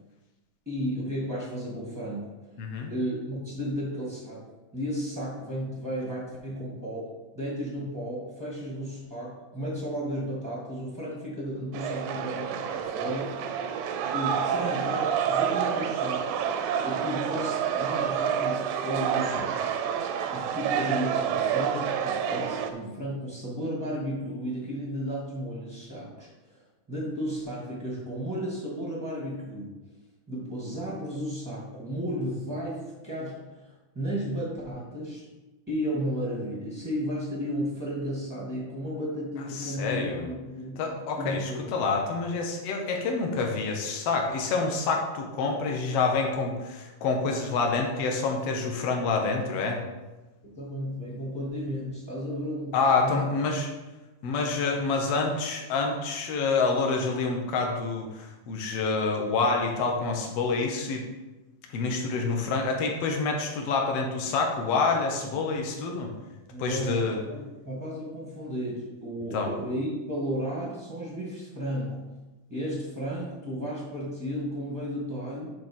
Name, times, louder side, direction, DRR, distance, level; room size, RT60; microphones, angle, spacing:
voice 1, 0.6-2.3 2.9-4.4 4.7-13.4 14.1-16.3 16.8-19.6 20.3-26.6 26.9-29.7 30.3-35.2 35.7-40.8 41.2-41.7 50.4-53.3 66.5-72.0 72.5-75.5, equal, 25° right, -5 dB, 0.4 m, -33 dB
voice 2, 2.6-2.9 19.3-19.4 39.5-40.3 40.8-49.8 52.7-53.7 54.2-61.1 61.7-66.1 66.6-67.2 69.3-69.5, left 4 dB, 70° left, 2 dB, 1.5 m, -27 dB
sound 1, 11.7-22.7, right 8 dB, 80° right, 1.7 m, -28 dB
8.6 x 3.5 x 6.1 m, 1.1 s
omnidirectional pair, 4.0 m